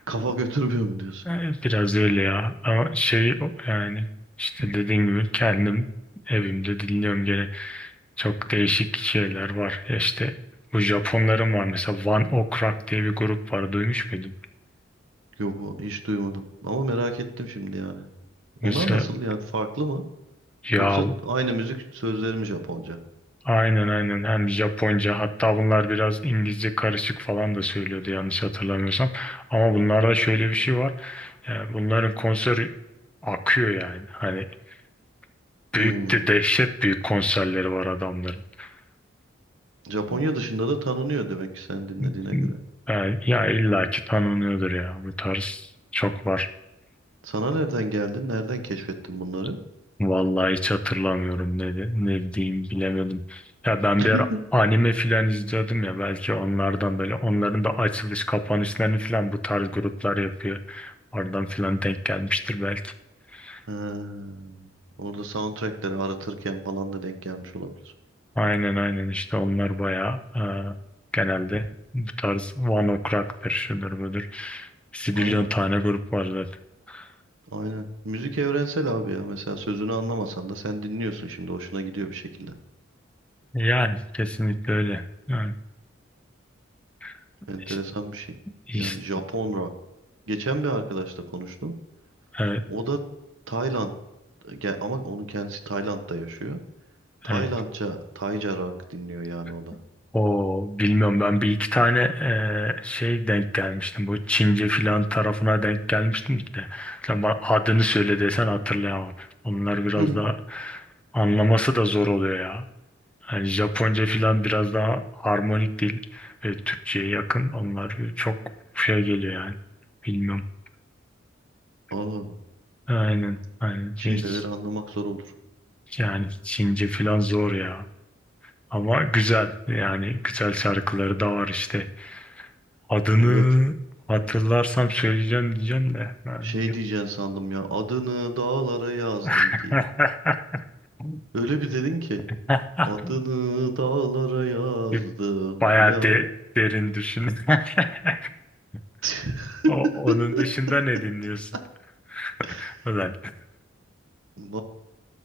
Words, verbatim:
Kafa götürmüyor mu diyorsun? Evet, biraz öyle ya. Ama şey o- yani işte dediğim gibi kendim evimde dinliyorum gene. Çok değişik şeyler var. Ya işte bu Japonların var mesela, One Ok Rock diye bir grup var. Duymuş muydun? Yok, hiç duymadım. Ama merak ettim şimdi yani. Onlar Mesela nasıl yani, farklı mı? Yoksa ya aynı müzik sözleri mi Japonca? aynen aynen, hem Japonca, hatta bunlar biraz İngilizce karışık falan da söylüyordu yanlış hatırlamıyorsam. Ama bunlarda şöyle bir şey var. Yani bunların konseri akıyor yani. Hani büyük de, Hmm. dehşet büyük konserleri var adamların. Japonya dışında da tanınıyor demek ki sen dinlediğine göre. Yani, ya illaki tanınıyordur ya. Bu tarz çok var. Sana nereden geldi? Nereden keşfettin bunları? Vallahi hiç hatırlamıyorum ne, de- ne diyeyim bilemedim. Ya ben bir ara anime filan izliyordum ya, belki onlardan, böyle onların da açılış kapanışlarını filan bu tarz gruplar yapıyor. Oradan filan denk gelmiştir belki. Ha, orada soundtrackleri aratırken falan da denk gelmiş olabilir. Aynen aynen, işte onlar bayağı e, genelde bu tarz One Ok Rock'tır, şudur budur. Zibilyon tane grup var zaten. Aynen. Müzik evrensel abi ya. Mesela sözünü anlamasan da sen dinliyorsun şimdi. Hoşuna gidiyor bir şekilde. Yani kesinlikle öyle. Yani, işte, Enteresan bir şey. Yani işte, Japon rock. Geçen bir arkadaşla konuştum. evet, O da Tayland ge- ama onun kendisi Tayland'da yaşıyor. evet. Taylandca, Tayca rock dinliyor yani o da. O bilmiyorum, ben bir iki tane e, şey denk gelmiştim. Bu Çince filan tarafına denk gelmiştim de. Sen bana adını söyle desen hatırlayamam. Onlar biraz daha anlaması da zor oluyor ya. Hani Japonca filan biraz daha harmonik dil ve Türkçe'ye yakın. Onlar çok şey geliyor yani. Bilmiyorum. Allah, Aynen, aynen. Çinceleri Hiç, anlamak zor olur. yani Çince filan zor ya. Ama güzel, yani güzel şarkıları da var işte. Evet. Adını hatırlarsam söyleyeceğim diyeceğim de. Şey Yani. diyeceksin sandım ya. Adını dağlara yazdım diye. Öyle bir dedin ki. Adını dağlara yazdım. Bayağı Bilemedim. de, derin düşün. O, onun dışında ne dinliyorsun? Ulan.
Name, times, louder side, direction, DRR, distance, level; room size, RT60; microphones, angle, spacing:
voice 1, 0.1-1.2 4.6-4.7 15.4-18.1 18.6-20.0 20.8-23.0 35.8-36.3 39.8-42.6 47.2-49.6 54.0-54.4 63.7-64.7 65.0-67.7 75.1-75.5 77.5-82.5 87.5-88.4 88.7-89.7 90.3-91.7 92.7-93.0 93.5-93.9 94.4-96.6 97.2-99.7 110.0-110.2 121.9-122.3 124.0-125.3 133.2-133.4 136.4-139.7 141.3-142.2 142.9-146.2 149.0-149.7 150.1-150.4 152.5-152.7 154.4-154.6, right 2 dB, 85° right, 7 dB, 1.0 m, -28 dB
voice 2, 1.3-4.1 4.4-5.9 6.3-7.9 8.2-10.3 10.7-14.3 18.6-19.0 20.6-21.1 23.4-32.7 33.2-34.5 35.7-38.7 40.1-40.2 42.0-42.6 42.9-46.5 50.0-54.3 54.5-62.9 63.3-63.6 68.4-70.7 71.1-71.6 71.9-76.5 76.9-77.1 83.5-85.5 87.0-87.1 87.7-87.8 88.7-89.0 92.3-92.6 97.2-97.5 100.1-110.8 111.1-112.6 113.2-118.3 118.7-119.5 120.0-120.4 122.9-124.4 125.9-127.9 128.7-132.5 132.9-133.7 134.1-136.7 139.2-140.6 141.0-141.2 142.5-143.2 144.9-145.1 145.6-146.3 146.6-148.3 149.7-151.4 152.1-153.3, left 1 dB, 5° left, 7 dB, 0.5 m, -24 dB
12.0 x 6.1 x 2.7 m, 0.95 s
head